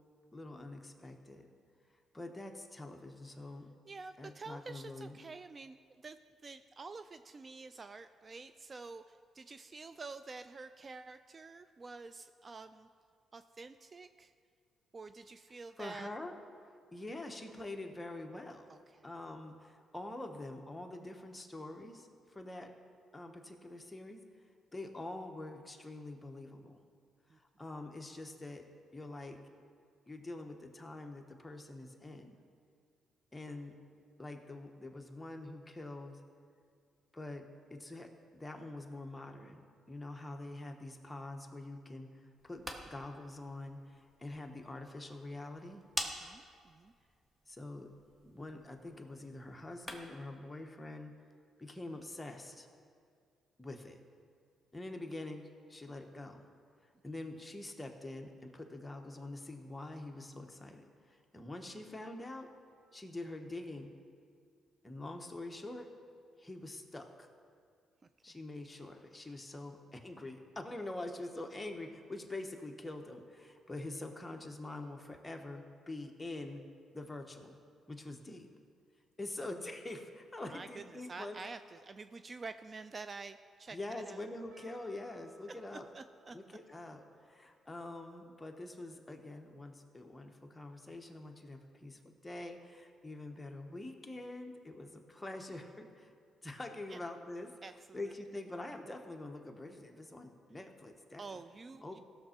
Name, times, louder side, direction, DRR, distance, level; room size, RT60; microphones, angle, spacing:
voice 1, 0.3-1.5 2.1-3.7 4.2-5.2 15.8-16.4 16.9-18.7 19.0-22.7 23.1-24.2 24.7-26.8 27.3-28.7 28.9-29.4 30.1-32.4 33.3-33.8 34.2-36.2 37.1-45.8 47.5-47.9 48.2-51.1 51.6-52.7 53.6-54.0 54.7-56.5 57.0-62.5 62.9-63.9 64.8-65.9 66.4-67.3 68.2-76.6 76.9-77.6 77.9-78.5 79.2-81.4 83.7-85.9 86.3-96.1 96.4-97.5 97.9-101.4 101.7-102.0, left 2 dB, 15° left, 3 dB, 1.1 m, -45 dB
voice 2, 3.8-12.9 13.3-14.3 14.9-16.1 18.7-19.0 27.3-27.4 46.0-46.9 80.5-80.8 81.1-83.8 84.0-84.2 85.9-86.4 96.9-97.0 97.6-98.1 101.2-102.0, right 4 dB, 35° right, 11 dB, 0.3 m, -48 dB
sound 1, 42.3-50.3, equal, 5° right, 1.3 m, -47 dB
Percussion, 84.5-89.5, right 1 dB, 60° right, 1.5 m, -67 dB
16.5 x 6.7 x 4.4 m, 2.2 s
cardioid pair, 90°, 0 cm